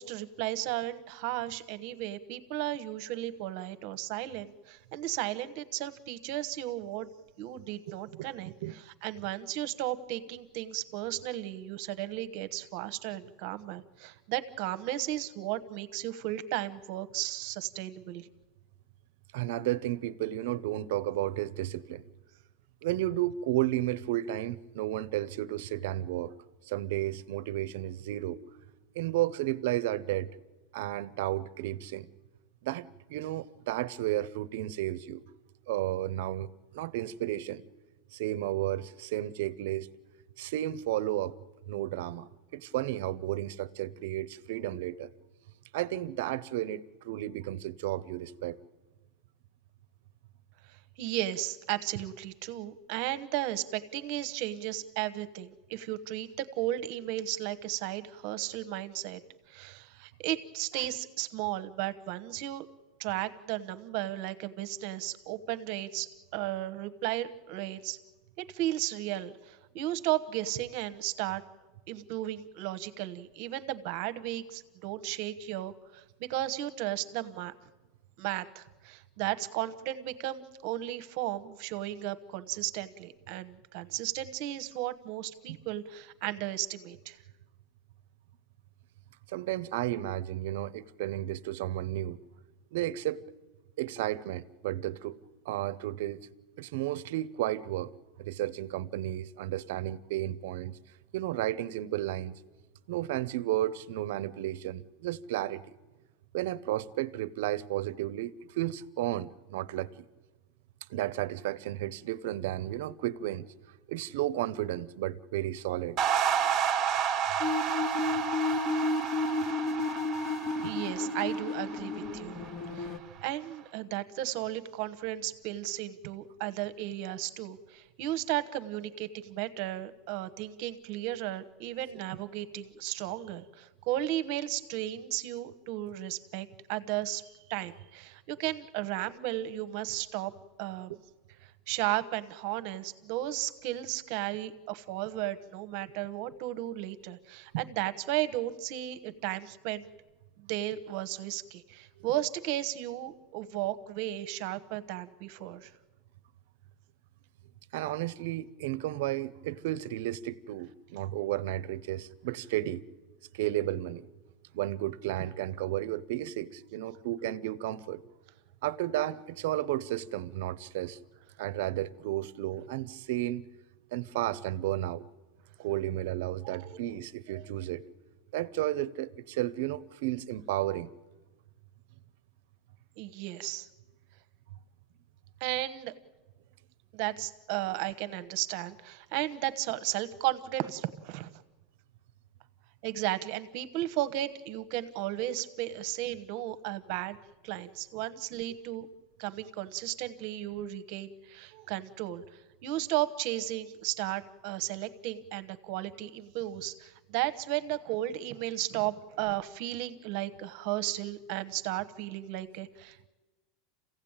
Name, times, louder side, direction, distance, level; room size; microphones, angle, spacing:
voice 1, 0.0-7.1 7.4-18.3 50.7-59.2 59.5-62.7 63.0-68.0 68.4-71.4 71.9-77.5 78.2-87.2 120.6-122.4 122.7-122.9 123.2-137.2 137.5-140.3 140.6-140.9 141.4-149.9 150.5-155.7 176.4-176.8 177.3-177.4 183.0-183.7 185.4-185.9 186.9-191.3 192.8-197.2 197.4-198.9 199.2-213.1, right 15 dB, 50° right, 1.1 m, -34 dB
voice 2, 8.1-8.7 19.3-22.0 22.8-26.3 26.7-28.4 28.9-30.3 30.7-32.1 32.6-35.2 35.7-37.6 38.1-39.9 40.4-41.4 41.7-45.1 45.7-48.6 89.3-92.2 92.7-93.2 93.8-95.2 95.5-96.3 96.6-97.9 98.2-100.8 101.1-102.4 102.9-105.6 106.3-110.1 110.9-113.5 113.9-116.0 120.6-120.8 147.5-147.6 157.7-162.8 163.3-164.1 164.5-168.0 168.6-171.0 171.4-173.4 173.9-175.1 175.6-177.8 178.3-180.9, right 14 dB, 70° right, 0.8 m, -33 dB
sound 1, 116.0-122.5, right 8 dB, 30° right, 1.7 m, -31 dB
sound 2, 117.4-123.0, left 3 dB, 30° left, 1.9 m, -32 dB
28.5 x 16.0 x 8.9 m
supercardioid pair, 165°, 0 cm